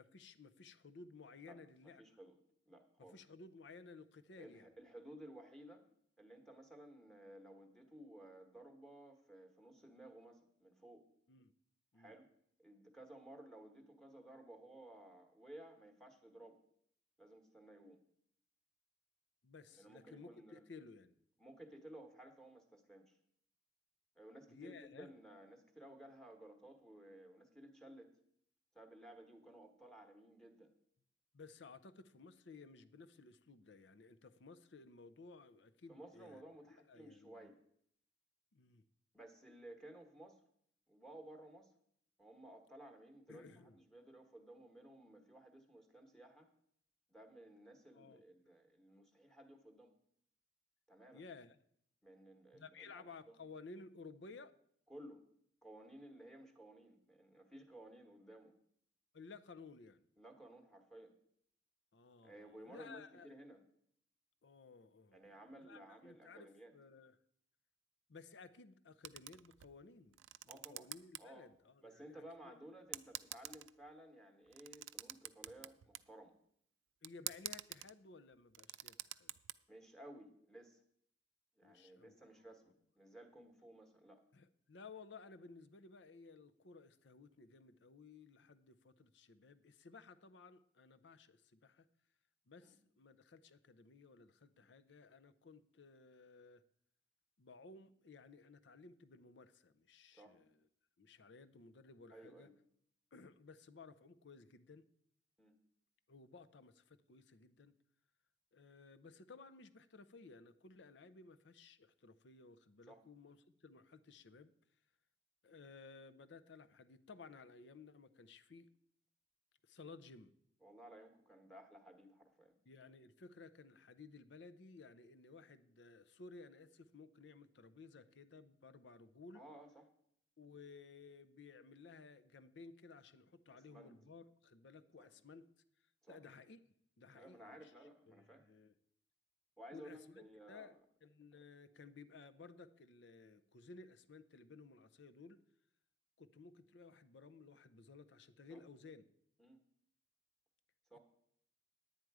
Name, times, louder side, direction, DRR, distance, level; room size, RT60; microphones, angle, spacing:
voice 1, 0.0-2.0 3.0-4.7 11.3-11.5 11.9-12.1 19.4-21.2 24.5-25.1 31.3-36.4 36.9-37.5 38.5-38.8 43.3-43.8 47.9-48.2 51.1-51.6 52.5-54.5 59.1-60.0 61.9-63.3 64.4-67.1 68.1-70.2 70.4-72.5 77.0-79.3 81.6-82.2 84.3-91.9 92.5-96.6 97.4-100.6 101.0-102.5 103.1-104.8 106.1-107.7 108.5-114.5 115.4-118.7 119.6-120.3 122.7-129.4 130.4-135.5 136.1-136.6 137.0-137.7 138.1-138.7 139.7-145.4 146.2-149.0 150.9-151.0, left 4 dB, 65° left, 12 dB, 0.6 m, -57 dB
voice 2, 1.8-2.4 2.7-3.2 4.4-5.8 6.2-11.0 11.9-12.3 12.6-16.6 17.2-18.0 19.7-20.6 21.4-23.2 24.1-28.1 28.7-30.7 35.9-37.6 39.1-40.4 40.9-41.7 42.2-46.5 47.1-50.0 50.9-51.2 52.0-53.4 54.9-55.2 55.6-58.5 60.2-61.1 62.2-63.6 65.1-66.7 70.5-70.9 71.2-71.5 71.8-76.3 79.7-80.8 81.6-84.2 92.6-92.8 100.1-100.4 102.1-102.5 105.4-105.6 112.9-113.0 120.6-122.6 129.3-129.8 133.5-134.0 135.0-135.1 136.0-136.2 137.1-138.4 139.6-140.8 148.5-148.6 149.4-149.6 150.9-151.0, right 1 dB, 5° left, 3 dB, 1.2 m, -57 dB
sound 1, 69.0-69.8 70.1-71.2 71.5-71.6 72.4-72.5 72.9-73.9 74.5-76.1 77.0-77.9 78.3-79.5, right 16 dB, 80° right, 0.4 m, -47 dB
10.5 x 9.2 x 4.7 m, 0.68 s
head